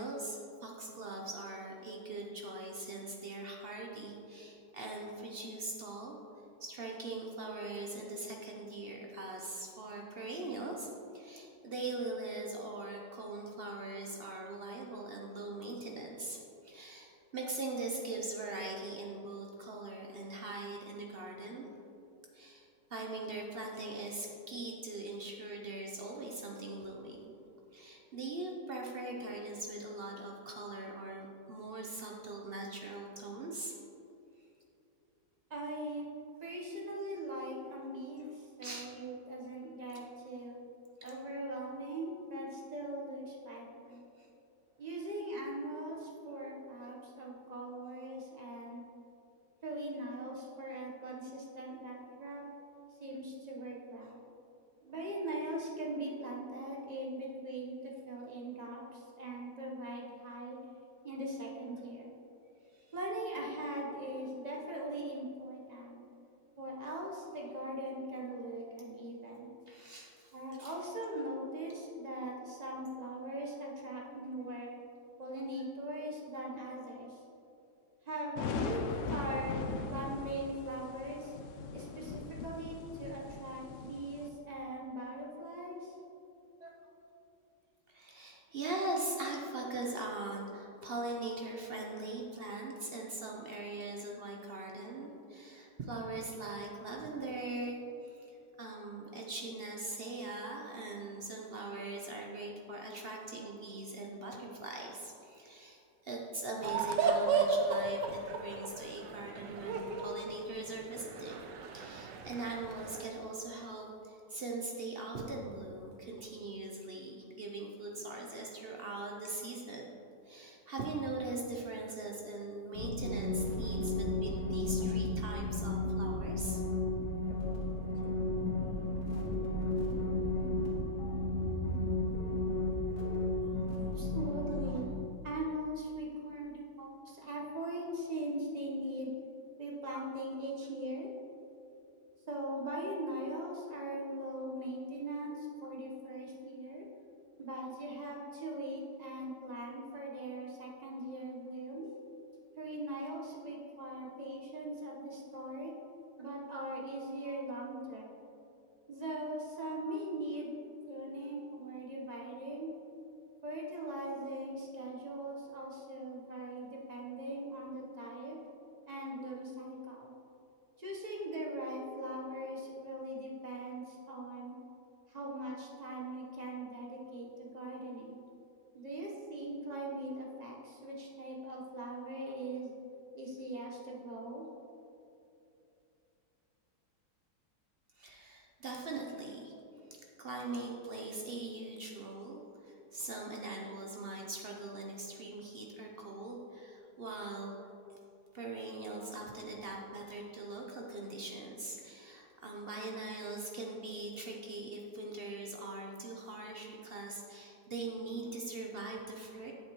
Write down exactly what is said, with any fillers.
Those foxgloves are a good choice since they are hardy and produce tall, striking flowers in the second year. As for perennials, daylilies or coneflowers are reliable and low maintenance. Mixing this gives variety in both color and height in the garden. Timing their planting is key to ensure there's always something blooming. Do you prefer gardens with a lot of color or more subtle natural tones? I personally like a mix so it doesn't get too overwhelming but still looks vibrant. Using annuals for pops of colors and perennials for a consistent backdrop seems to work well. Biennials can be planted in between to fill in gaps and provide height in the second year. Planning ahead is definitely important, or else the garden can look uneven. I've also noticed that some flowers attract more pollinators than others. Have you started planting flowers specifically to attract bees and butterflies? Yes, I focus on pollinator-friendly plants in some areas of my garden. Flowers like lavender, um, echinacea, and sunflowers are great for attracting bees and butterflies. It's amazing how much life it brings to a garden when pollinators are visiting. And animals can also help since they often bloom continuously, giving food sources throughout the season. Have you noticed differences in maintenance needs between these three types of flowers? Absolutely. Animals require the most effort since they need replanting each year. So biennials are low maintenance for the first year, but you have to wait and plan for their second year bloom. Perennials require patience at the start, but are easier long term. Though some may need pruning or dividing, fertilizing schedules also vary depending on the type and bloom cycle. Choosing the right flowers really depends on how much time you can dedicate to gardening. Do you think climate affects which type of flower is easiest to grow? Definitely. Climate plays a huge role. Some animals might struggle in extreme heat or cold, while perennials often adapt better to local conditions. Um, biennials can be tricky if winters are too harsh because they need to survive the fruit.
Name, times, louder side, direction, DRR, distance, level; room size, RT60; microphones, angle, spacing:
voice 1, 0.0-6.2 6.6-21.7 22.3-27.3 27.7-33.8 38.6-38.9 44.2-44.3 62.7-62.9 69.7-70.7 87.9-111.4 111.7-119.9 120.2-126.6 187.9-189.5 189.9-197.5 197.9-198.0 198.3-209.5, right 2 dB, 65° right, 0 dB, 0.6 m, -41 dB
voice 2, 35.5-36.1 36.4-40.6 41.0-44.0 44.8-48.8 49.6-52.4 53.0-54.2 54.8-60.6 61.0-62.1 62.9-66.0 66.6-69.5 70.3-74.7 75.2-77.2 78.0-78.8 79.1-79.6 79.9-81.3 81.7-85.9 86.6-87.1 133.5-133.6 133.9-134.9 135.2-139.1 139.6-141.1 142.3-146.9 147.4-151.9 152.6-155.7 156.2-158.1 158.9-160.5 160.9-162.7 163.4-168.4 168.9-170.1 170.8-174.5 175.1-178.2 178.7-182.7 183.1-184.5, right 1 dB, 30° right, -2 dB, 0.8 m, -41 dB
sound 1, 78.4-84.3, left 4 dB, 75° left, 0.7 m, -40 dB
sound 2, 106.6-113.1, right 4 dB, 85° right, 1.3 m, -34 dB
sound 3, 122.7-134.9, left 2 dB, 55° left, 1.6 m, -33 dB
8.6 x 7.8 x 3.0 m, 2.7 s
omnidirectional pair, 1.9 m